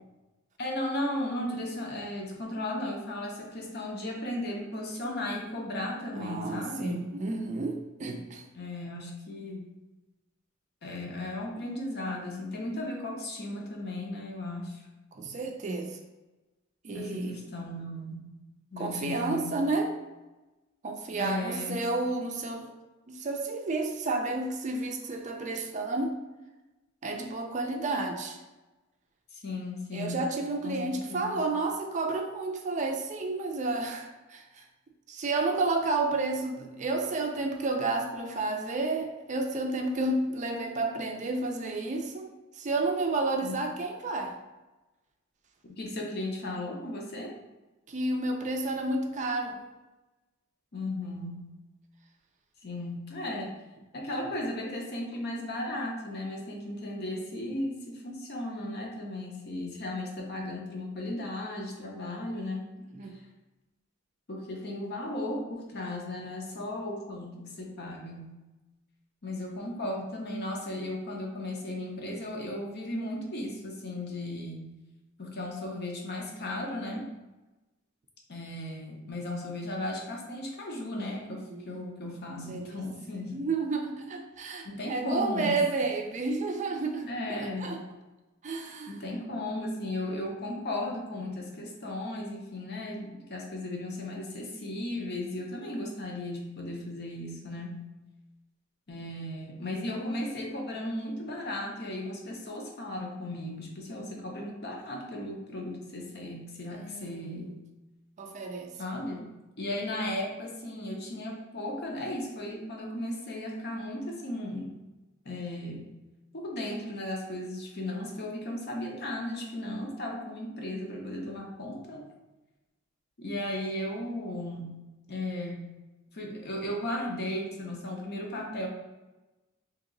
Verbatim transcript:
É, não, não, não direcion... é, descontrolado, não. Eu falo essa questão de aprender a me posicionar e cobrar também, Ah, sabe? sim. Uhum. É, acho que é, é um aprendizado, assim, tem muito a ver com a autoestima também, né? Eu acho. Com certeza. Essa E questão do, do de. confiança, né? Confiar no É, seu, no seu, no seu serviço, sabendo que o serviço que você está prestando é de boa qualidade. sim, Eu já sim, tive um com cliente que certeza. falou, nossa, cobra muito. Falei, sim, mas ah, se eu não colocar o preço, eu sei o tempo que eu gasto para fazer, eu sei o tempo que eu levei para aprender a fazer isso. Se eu não me valorizar, quem vai? O que que seu cliente falou com você? Que o meu preço era muito caro. Uhum, sim. É, é aquela coisa, vai ter sempre mais barato, né? Mas tem que entender se, se funciona, né? Também, se, se realmente está pagando por uma qualidade de trabalho, né? Porque tem o valor por trás, né? Não é só o quanto que você paga. Mas eu concordo também. Nossa, eu quando eu comecei a minha empresa, eu, eu vivi muito isso, assim, de... Porque é um sorvete mais caro, né? É, mas é um sorvete à base de castanha de caju, né? Que eu, que eu, que eu faço. Então, Delícia. assim, não tem É como, né? gourmet, baby. É, não tem como, assim, eu, eu concordo com muitas questões, enfim, né? Que as coisas deveriam ser mais acessíveis, e eu também gostaria de poder fazer isso, né? É, mas eu comecei cobrando muito barato, e aí umas pessoas falaram comigo, tipo assim, ó, você cobra muito barato pelo produto que você, se- que você, que você, Uhum. Oferece. sabe? E aí, na época, assim, eu tinha pouca, é isso, foi quando eu comecei a ficar muito, assim, é, por dentro, né, das coisas de finanças, que eu vi que eu não sabia nada de finanças, estava com uma empresa para poder tomar conta. E aí eu, é, fui, eu, eu guardei, pra você ter noção, o primeiro papel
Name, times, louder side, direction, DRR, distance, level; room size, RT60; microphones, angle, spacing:
voice 1, 0.6-7.1 8.5-9.6 10.8-14.8 16.9-18.2 18.7-19.6 21.2-21.8 29.3-30.2 30.6-31.4 43.4-43.6 45.7-47.3 50.7-51.5 52.6-53.5 53.9-62.7 64.3-68.4 69.2-74.7 75.2-77.1 78.3-83.4 84.0-84.2 84.6-85.6 87.1-87.8 88.9-97.8 98.9-107.6 108.8-109.3 109.6-114.7 115.2-115.9 116.3-122.1 123.2-124.8 125.1-125.7 126.1-128.7, left 1 dB, 50° left, 0 dB, 0.7 m, -36 dB
voice 2, 6.1-8.4 15.1-16.0 16.8-17.4 18.8-19.9 20.8-22.7 23.1-26.1 27.0-28.4 29.9-34.6 35.1-44.4 47.9-49.6 62.9-63.2 81.5-81.7 82.3-82.7 83.3-87.8 88.4-89.1 106.7-107.5 108.2-108.7, right 3 dB, 35° right, 3 dB, 0.4 m, -31 dB
2.9 x 2.9 x 3.8 m, 1.1 s
head